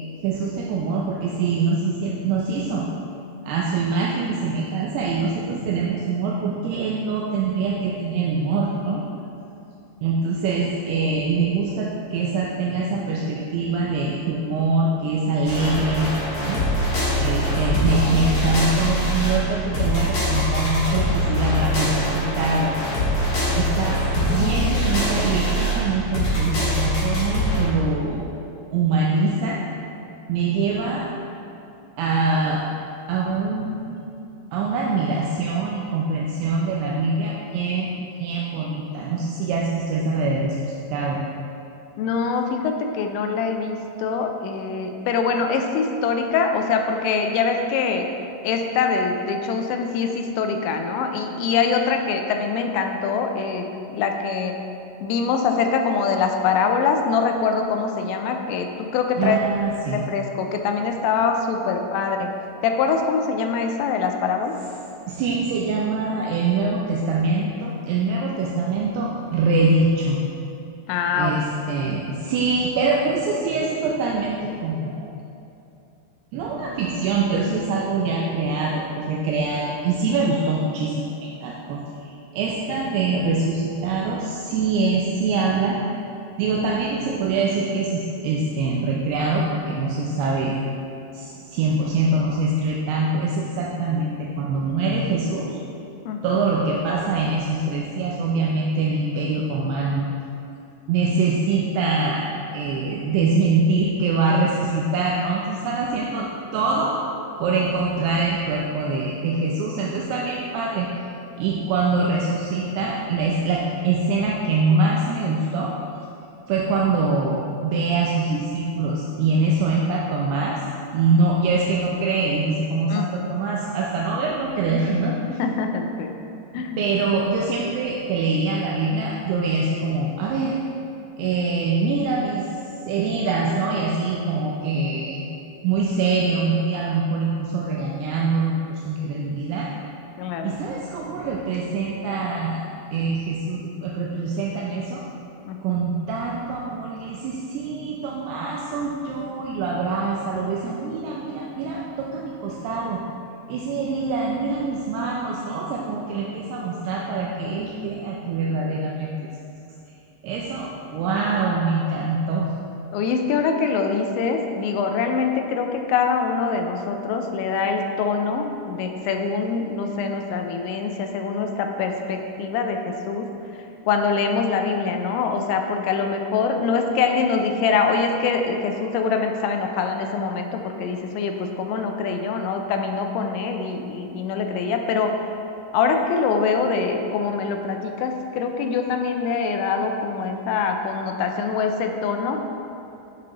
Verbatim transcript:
Jesús te acomoda porque sí nos hici nos hizo a su imagen y semejanza, y nosotros tenemos humor, ¿por qué él no tendría que tener humor, no? Entonces, eh, me gusta que esa tenga esa perspectiva de de humor, que es alegre, ¿no? Este, me me encantó, y otro que te voy a recomendar mucho que se llama Despertar. Está bien, muy realista, muy contemporánea, pero humaniza, me lleva a a un a una admiración y comprensión de la Biblia bien, bien bonita. No sé si ya has visto esa de Despertado. No, fíjate que no la he visto, eh, pero bueno, ¿es histórica? O sea, porque ya ves que esta de de Chosen sí es histórica, ¿no? Y y hay otra que también me encantó, eh, la que vimos acerca como de las parábolas, no recuerdo cómo se llama, que tú creo que traes Ah, sí. refresco, que también estaba súper padre. ¿Te acuerdas cómo se llama esa de las parábolas? Sí, se llama el Nuevo Testamento el Nuevo Testamento redicho. Ah, okey. Este, sí, pero ese sí es totalmente como, no una ficción, pero sí es algo ya creado, recreado, y sí me gustó muchísimo, me encantó. Esta de Resucitados sí es sí habla, digo, también se podría decir que es, este, recreado, porque no se sabe cien por ciento, no se escribe tanto, es exactamente cuando muere Jesús, Ujú. todo lo que pasa en esos tres días, obviamente el Imperio Romano necesita, eh, desmentir que va a resucitar, ¿no? Entonces están haciendo todo por encontrar el cuerpo de de Jesús, entonces está bien padre. Y cuando resucita, la es la escena que más me gustó fue cuando ve a sus discípulos y en eso entra Tomás y no, ya ves que no cree, y dice como Santo Tomás, hasta no ver, no creer, ¿no? Sí. Pero yo siempre que leía la Biblia, yo veía así como, a ver, eh, mira mis heridas, ¿no? Y así como que muy serio, muy a lo mejor incluso regañando por su incredulidad. ¿Y Claro. sabes cómo representa, eh, Jesús representan eso? Ujú. Con tanto amor, y le dice: "Sí, Tomás, soy yo", y lo abraza, lo besa: "Mira, mira, mira, toca mi costado, es mi herida, mira mis manos", ¿no? O sea, como que le empieza a mostrar para que él crea que verdaderamente es Jesús. Eso, guau, me encantó. Oye, es que ahora que lo dices, digo, realmente creo que cada uno de nosotros le da el tono de según, no sé, nuestra vivencia, según nuestra perspectiva de Jesús cuando leemos la Biblia, ¿no? O sea, porque a lo mejor no es que alguien nos dijera, oye, es que Jesús seguramente estaba enojado en ese momento porque dices, oye, pues cómo no creyó, ¿no? Caminó con él y, y- y no le creía, pero ahora que lo veo de como me lo platicas, creo que yo también le he dado como esa connotación o ese tono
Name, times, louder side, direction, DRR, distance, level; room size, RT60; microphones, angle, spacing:
voice 1, 0.2-2.9 3.4-9.0 10.0-16.6 17.2-22.7 23.5-28.3 28.7-29.6 30.3-31.1 32.0-32.7 33.1-34.0 34.5-37.9 38.2-41.2 59.2-60.0 65.1-70.2 71.2-75.2 76.3-85.8 86.4-90.6 91.1-95.6 96.2-100.1 100.9-102.3 102.5-107.0 107.4-110.9 111.4-115.8 116.5-120.6 120.9-125.2 126.5-130.6 131.2-132.5 132.9-135.3 135.6-139.7 140.4-145.0 145.6-153.0 153.5-159.3 160.2-162.5, right 3 dB, 85° right, -2 dB, 2.4 m, -24 dB
sound 1, 15.4-27.6, equal, 50° left, 1.6 m, -23 dB
voice 2, 42.0-48.1 48.4-54.6 55.0-59.4 59.9-62.3 62.6-64.6 70.9-71.3 96.1-96.5 122.9-123.2 125.4-126.2 126.5-126.8 134.1-134.2 140.2-140.6 145.4-145.8 162.9-173.3 173.8-185.1 185.7-192.5, left 5 dB, 90° left, 4 dB, 2.9 m, -24 dB
8.4 x 6.1 x 2.9 m, 2.7 s
omnidirectional pair, 5.1 m